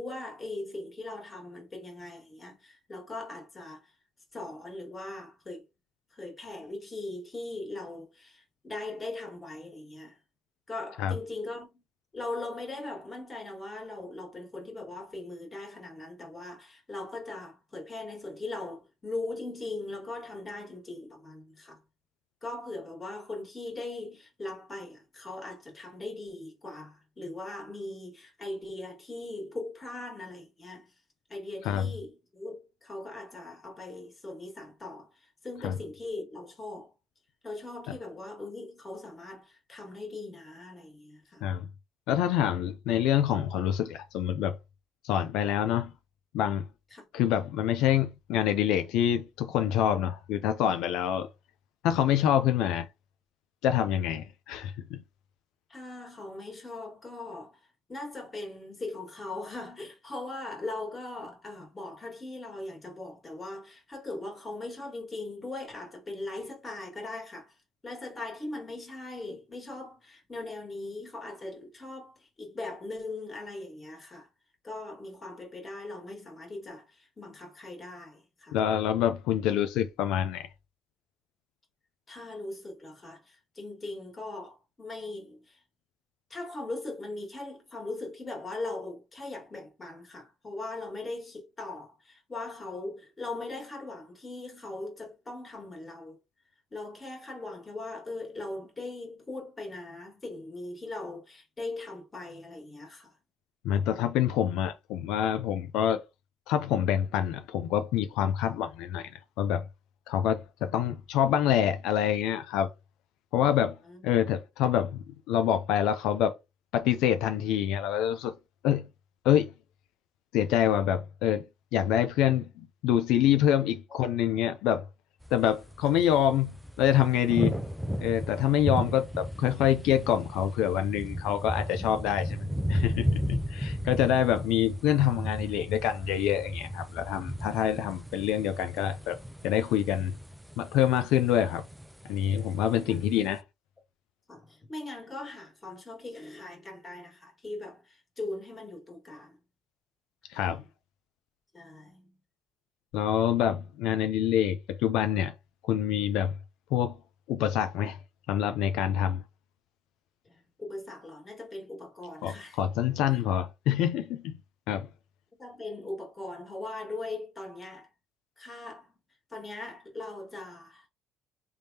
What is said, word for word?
ว่าไอ้สิ่งที่เราทำมันเป็นยังไงอย่างเงี้ยแล้วก็อาจจะสอนหรือว่าเผยเผยแผ่วิธีที่เราได้ได้ทำไว้อะไรเงี้ยก็จครับริงๆก็เราเราไม่ได้แบบมั่นใจนะว่าเราเราเป็นคนที่แบบว่าฝีมือได้ขนาดนั้นแต่ว่าเราก็จะเผยแพร่ในส่วนที่เรารู้จริงๆแล้วก็ทำได้จริงๆประมาณนี้ค่ะก็เผื่อแบบว่าคนที่ได้รับไปอ่ะเขาอาจจะทำได้ดีกว่าหรือว่ามีไอเดียที่พลุกพล่านอะไรอย่างเงี้ยไอเดียที่ครับเขาก็อาจจะเอาไปส่วนนี้สานต่อซึ่งเป็นสิ่งครับที่เราชอบเราชอบที่แบบว่าเออเขาสามารถทำได้ดีนะอะไรอย่างเงี้ยค่ะครับแล้วถ้าถามในเรื่องของความรู้สึกล่ะสมมติแบบสอนไปแล้วเนาะบางคือค่ะแบบมันไม่ใช่งานอดิเรกที่ทุกคนชอบเนาะคือถ้าสอนไปแล้วถ้าเขาไม่ชอบขึ้นมาจะทำยังไงถ้าเขาไม่ชอบก็น่าจะเป็นสิทธิ์ของเขาค่ะเพราะว่าเราก็อ่าบอกเท่าที่เราอยากจะบอกแต่ว่าถ้าเกิดว่าเขาไม่ชอบจริงๆด้วยอาจจะเป็นไลฟ์สไตล์ก็ได้ค่ะไลฟ์สไตล์ที่มันไม่ใช่ไม่ชอบแนวแนวนี้เขาอาจจะชอบอีกแบบหนึ่งอะไรอย่างเงี้ยค่ะก็มีความเป็นไปได้เราไม่สามารถที่จะบังคับใครได้ค่ะ แล้วแล้วแบบคุณจะรู้สึกประมาณไหนถ้ารู้สึกเหรอคะจริงๆก็ไม่ถ้าความรู้สึกมันมีแค่ความรู้สึกที่แบบว่าเราแค่อยากแบ่งปันค่ะเพราะว่าเราไม่ได้คิดต่อว่าเขาเราไม่ได้คาดหวังที่เขาจะต้องทำเหมือนเราเราแค่คาดหวังแค่ว่าเออเราได้พูดไปนะสิ่งนี้ที่เราได้ทำไปอะไรอย่างเงี้ยค่ะมันแต่ถ้าเป็นผมอะผมว่าผมก็ถ้าผมแบ่งปันอะผมก็มีความคาดหวังหน่อยๆนะว่าแบบเขาก็จะต้องชอบบ้างแหละอะไรเงี้ยครับเพราะว่าแบบอืเออถ้ามถ้าแบบเราบอกไปแล้วเขาแบบปฏิเสธทันทีเงี้ยเราก็จะรู้สึกเอ้ยเอ้ยเสียใจว่าแบบเอออยากได้เพื่อนดูซีรีส์เพิ่มอีกคนนึงเงี้ยแบบแต่แบบเขาไม่ยอมเราจะทำไงดีเออแต่ถ้าไม่ยอมก็แบบค่อยๆเกลี้ยกล่อมเขาเผื่อวันหนึ่งเขาก็อาจจะชอบได้ใช่ไหม ก็จะได้แบบมีเพื่อนทำงานในเหล็กด้วยกันเยอะๆอย่างเงี้ยครับแล้วทำถ้าถ้าทำเป็นเรื่องเดียวกันก็แบบจะได้คุยกันเพิ่มมากขึ้นด้วยครับอันนี้ผมว่าเป็นสิ่งที่ดีนะค่ะไม่งั้นก็หาความชอบที่คล้ายๆกันได้นะคะที่แบบจูนให้มันอยู่ตรงกลางครับใช่ แล้วแบบงานในดิเลกปัจจุบันเนี่ยคุณมีแบบพวกอุปสรรคไหมสำหรับในการทำอุปสรรคเหรอน่าจะเป็นอุปกรขอณ์ค่ะ ขอสั้นๆพอครับก็จะเป็นอุปกรณ์เพราะว่าด้วยตอนเนี้ยค่าตอนเนี้ยเราจะ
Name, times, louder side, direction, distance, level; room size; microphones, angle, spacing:
voice 1, 0.0-3.9 4.3-5.6 6.1-10.2 10.7-11.8 12.1-21.8 22.4-30.9 31.3-36.9 37.4-41.5 46.9-47.1 55.7-57.6 57.9-67.6 67.8-74.3 74.6-78.6 82.1-85.6 86.3-96.2 96.7-103.1 103.9-104.0 113.6-114.1 142.7-143.3 144.3-149.4 150.3-150.6 151.5-152.2 160.2-162.6 163.1-163.2 165.4-167.9 168.4-169.0 169.3-170.9, left 2 dB, 25° left, 1.8 m, -40 dB
voice 2, 42.1-44.5 45.0-45.9 46.3-46.7 47.1-51.3 51.8-52.9 53.6-55.0 78.5-80.5 103.6-106.0 106.5-109.1 109.4-109.6 110.1-112.7 113.3-113.8 114.0-116.3 116.7-118.3 118.6-118.9 119.2-119.5 120.3-121.4 121.7-124.8 125.3-127.6 128.0-139.2 139.4-140.1 140.6-141.6 142.1-143.4 150.3-150.6 152.9-155.3 155.6-156.3 156.7-157.0 157.3-158.0 158.3-159.2 162.2-164.4 164.7-164.9, left 10 dB, 90° left, 0.4 m, -26 dB
sound 1, 125.2-143.4, equal, ahead, 0.3 m, -35 dB
3.4 x 3.2 x 2.8 m
cardioid pair, 125°, 0 cm